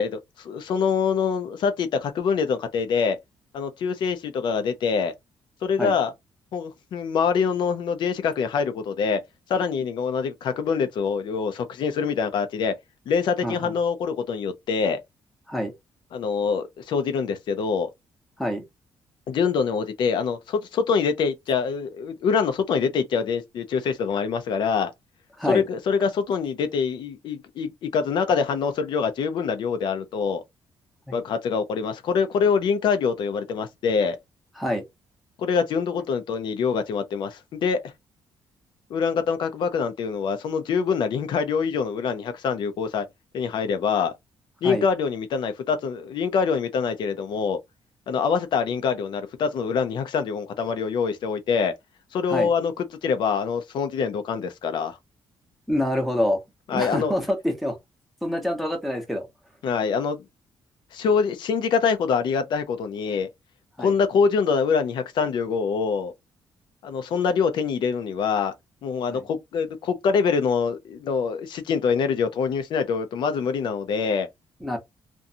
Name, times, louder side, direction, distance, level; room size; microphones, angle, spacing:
voice 1, 0.0-3.2 3.5-5.1 5.6-6.1 6.5-9.2 9.5-12.7 13.1-15.0 16.1-17.9 19.3-24.9 25.5-30.4 31.1-34.2 35.4-37.9 38.9-43.0 43.3-44.1 44.6-47.6 48.1-51.7 52.1-55.0 56.7-57.1 59.6-60.2 60.9-63.3 63.8-66.1 66.8-68.5 68.8-74.3, left 6 dB, 65° left, 0.6 m, -25 dB
voice 2, 13.4-13.7 15.5-15.7 18.4-18.6 25.4-25.6 31.1-31.2 34.6-34.8 44.6-44.8 52.3-52.5 55.7-56.4 56.7-57.8 58.2-59.3 63.8-63.9 69.1-69.2 74.6-74.8, left 1 dB, ahead, 0.8 m, -26 dB
2.5 x 2.2 x 2.6 m
cardioid pair, 165°, 9 cm